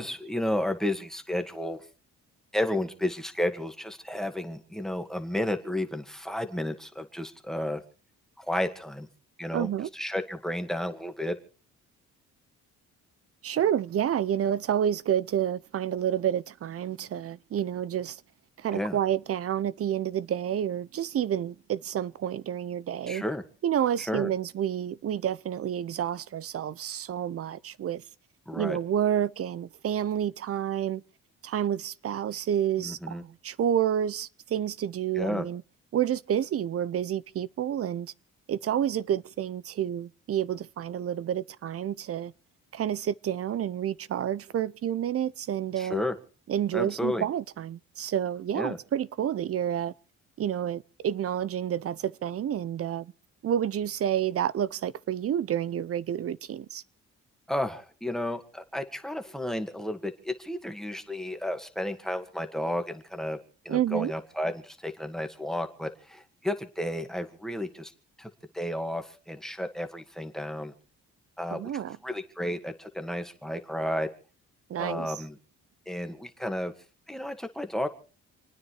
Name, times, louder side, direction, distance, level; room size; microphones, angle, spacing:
voice 1, 0.0-1.8 2.5-7.8 8.4-9.1 9.4-11.4 18.7-19.0 23.1-23.4 24.0-24.3 28.5-28.8 32.8-33.2 35.2-35.4 45.8-46.2 46.7-47.2 48.5-48.8 57.5-63.4 63.6-67.9 68.2-68.3 68.5-70.7 71.4-74.1 74.8-75.4 75.9-76.7 77.1-77.9, left 1 dB, ahead, 2.1 m, -32 dB
voice 2, 9.5-9.9 13.4-18.2 18.6-23.2 23.6-28.0 28.5-31.0 31.4-35.6 35.9-38.1 38.5-42.3 42.7-46.0 46.5-49.9 50.4-53.1 53.4-56.8 63.7-64.1 71.5-72.0 74.7-75.1, right 10 dB, 50° right, 0.7 m, -29 dB
28.5 x 9.6 x 4.8 m
cardioid pair, 90°, 30 cm